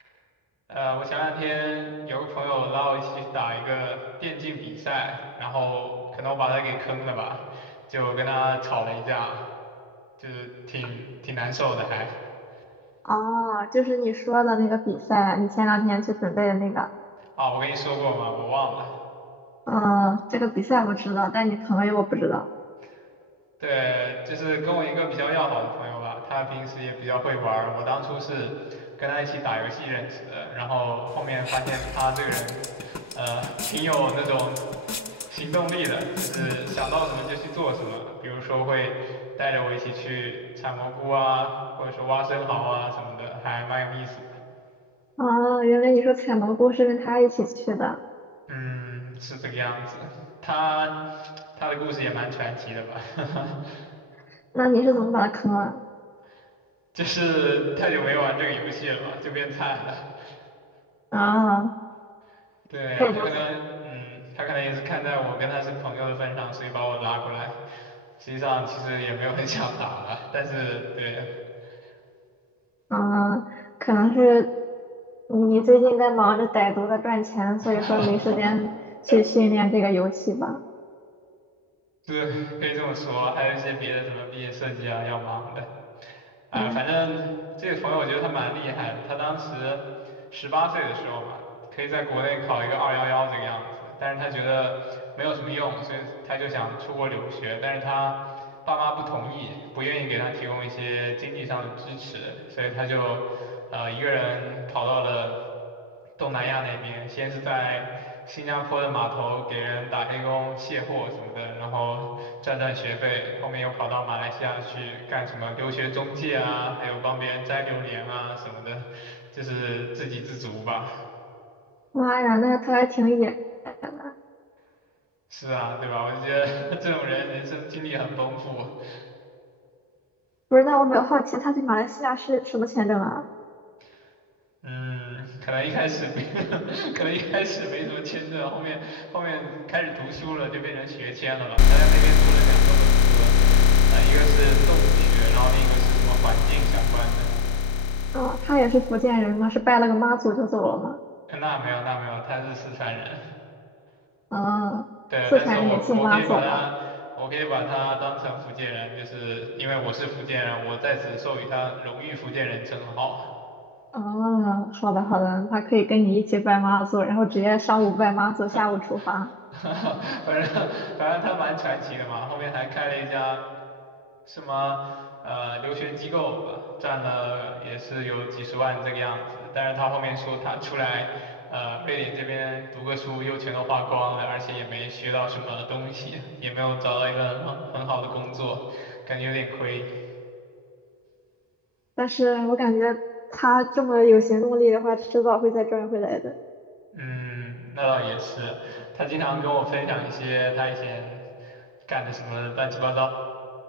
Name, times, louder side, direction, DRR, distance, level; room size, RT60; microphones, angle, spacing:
voice 1, 0.7-9.4 10.2-12.2 17.4-18.9 23.6-35.0 35.3-44.2 48.5-50.1 50.4-51.3 51.6-53.9 56.9-60.4 62.7-71.3 71.6-71.8 77.6-78.6 79.1-79.2 82.1-85.7 86.0-86.3 86.5-87.3 87.6-91.4 91.7-105.4 106.2-121.0 125.3-129.1 133.8-133.9 134.6-147.4 151.3-153.3 155.1-163.3 167.8-167.9 168.5-168.6 169.0-169.1 169.5-173.4 174.3-189.8 196.9-203.1, right 2 dB, 60° right, 2 dB, 6.1 m, -28 dB
voice 2, 13.0-16.9 19.7-22.5 45.2-48.0 54.5-55.8 61.1-61.7 63.0-63.4 72.9-74.5 75.3-78.7 79.1-80.6 86.5-86.8 121.9-123.3 123.6-124.1 130.5-133.2 148.1-151.0 154.3-154.8 155.3-156.6 163.9-169.3 192.0-193.0 193.3-196.3, equal, 5° left, 9 dB, 0.9 m, -21 dB
sound 1, 31.1-38.0, left 4 dB, 35° left, 2.1 m, -36 dB
sound 2, 141.6-149.1, left 7 dB, 65° left, 0.8 m, -17 dB
28.5 x 21.0 x 9.3 m, 2.5 s
cardioid pair, 85°, 48 cm